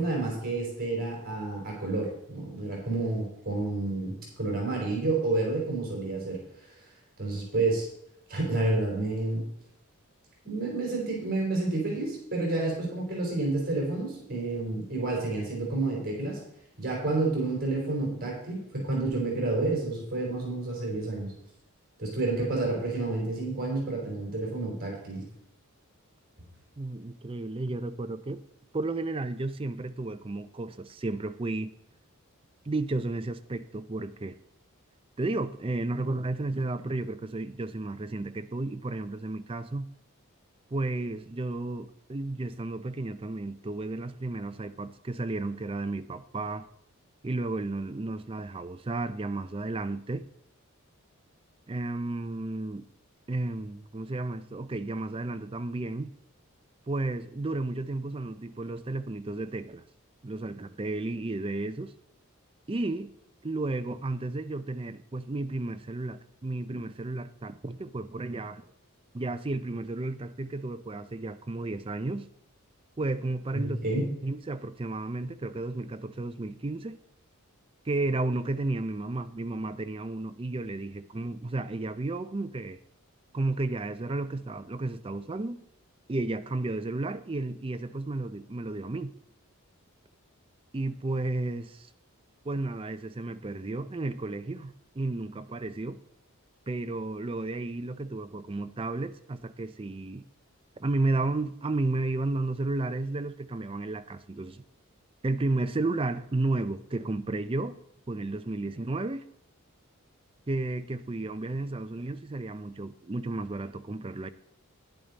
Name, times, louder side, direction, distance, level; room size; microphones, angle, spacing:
voice 1, 0.0-6.7 7.2-7.9 8.3-9.4 10.4-16.4 16.8-21.3 22.0-25.2 73.5-74.1, right 2 dB, 45° right, 3.9 m, -30 dB
voice 2, 26.8-28.4 28.7-31.8 32.7-34.3 35.2-39.9 40.7-46.7 47.2-50.3 51.7-52.9 53.3-56.1 56.9-59.8 60.2-61.9 62.7-63.1 63.4-68.6 69.1-72.3 73.0-77.0 77.9-82.8 83.3-85.6 86.1-89.1 90.7-91.9 92.4-96.0 96.7-100.2 100.8-104.6 105.2-107.8 108.1-109.3 110.5-114.3, right 2 dB, 25° right, 0.5 m, -32 dB
10.5 x 10.5 x 4.1 m
head